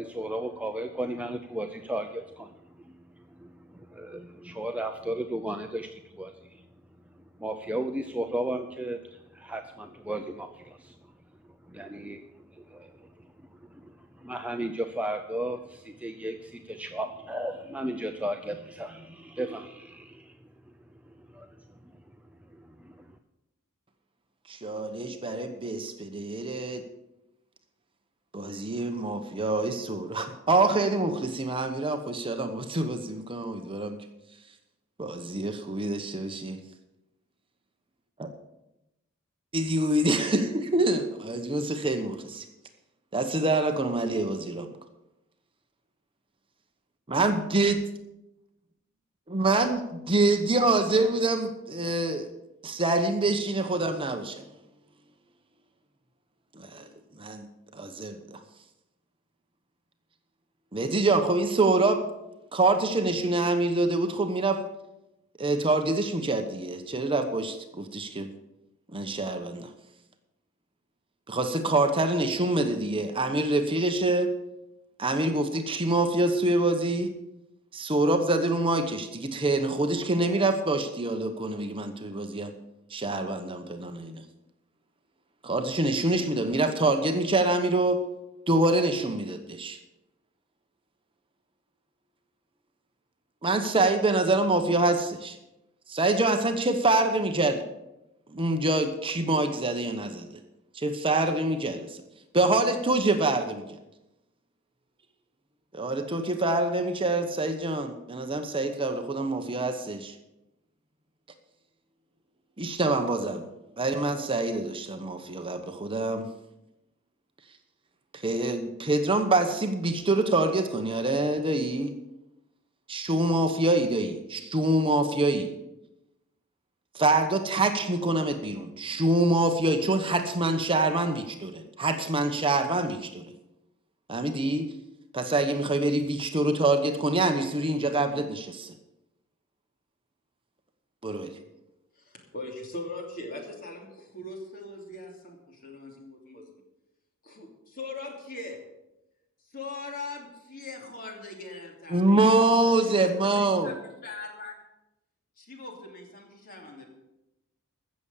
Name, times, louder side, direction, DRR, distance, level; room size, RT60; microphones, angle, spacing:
voice 1, 0.0-6.7 7.1-11.0 11.4-21.0 22.4-23.2, right 1 dB, 5° right, 5 dB, 0.6 m, -35 dB
voice 2, 24.5-26.8 28.3-34.0 35.0-36.6 38.2-38.3 39.5-42.4 43.1-44.7 47.1-47.8 49.3-52.3 52.6-54.4 56.6-57.5 57.7-58.4 60.7-62.0 62.5-64.6 65.4-68.3 68.9-69.7 71.3-74.3 75.0-77.1 77.7-82.5 82.9-84.2 85.4-88.0 88.5-89.8 93.4-95.4 95.9-97.6 98.3-100.3 100.7-101.9 102.3-103.6 105.7-110.1 112.6-113.4 113.8-116.3 118.2-121.9 122.9-125.5 126.9-133.3 134.1-134.7 135.1-138.7 141.0-141.3 151.9-153.7, right 2 dB, 25° right, 6 dB, 1.0 m, -26 dB
voice 3, 142.0-146.6 147.2-148.6 149.5-152.5 152.8-154.6 155.4-156.8, left 2 dB, 40° left, 2 dB, 2.9 m, -40 dB
15.0 x 7.0 x 7.3 m, 0.92 s
head